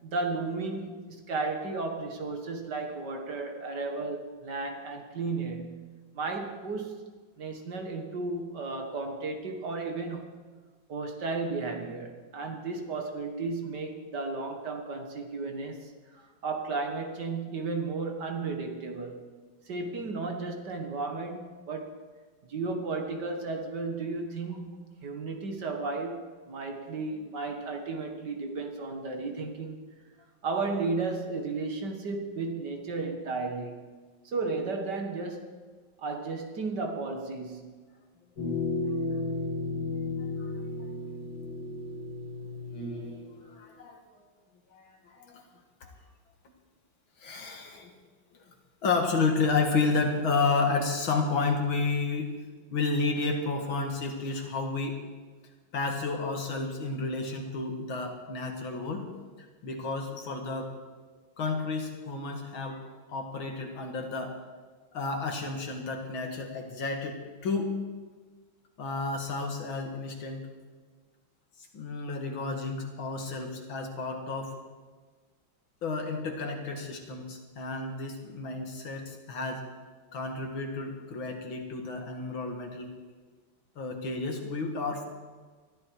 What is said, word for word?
The looming scarcity of resources like water, arable land, and clean air might push national into uh, competitive or even hostile behavior. And these possibilities make the long-term consequences of climate change even more unpredictable, shaping not just the environment but geopolitics as well. Do you think humanity survive mightly might ultimately depends on the rethinking our leaders' relationship with nature entirely? So rather than just adjusting the policies. Absolutely, I feel that uh, at some point we will need a profound shift is how we passive ourselves in relation to the natural world, because for the countries humans have operated under the uh, assumption that nature existed to uh, serves as instant mm, regarding ourselves as part of uh, interconnected systems, and this mindset has contributed greatly to the environmental uh, chaos we are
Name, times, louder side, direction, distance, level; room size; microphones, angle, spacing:
voice 1, 0.0-5.8 6.1-7.0 7.4-10.4 10.9-19.3 19.7-22.0 22.5-24.8 25.0-29.8 30.4-33.9 34.2-35.6 36.0-37.8, right 3 dB, 55° right, 2.1 m, -34 dB
sound 1, 38.4-43.3, left 2 dB, 55° left, 7.8 m, -33 dB
voice 2, 43.4-44.0 44.7-45.4 45.8-45.9 47.2-47.9 48.3-48.5 48.8-52.3 52.7-55.0 55.7-59.1 59.6-60.7 61.4-62.8 63.1-64.4 64.9-67.8 68.8-70.5 71.7-74.5 75.8-79.7 80.1-82.9 83.8-85.0, left 4 dB, 70° left, 2.7 m, -31 dB
21.5 x 13.5 x 4.7 m
omnidirectional pair, 2.3 m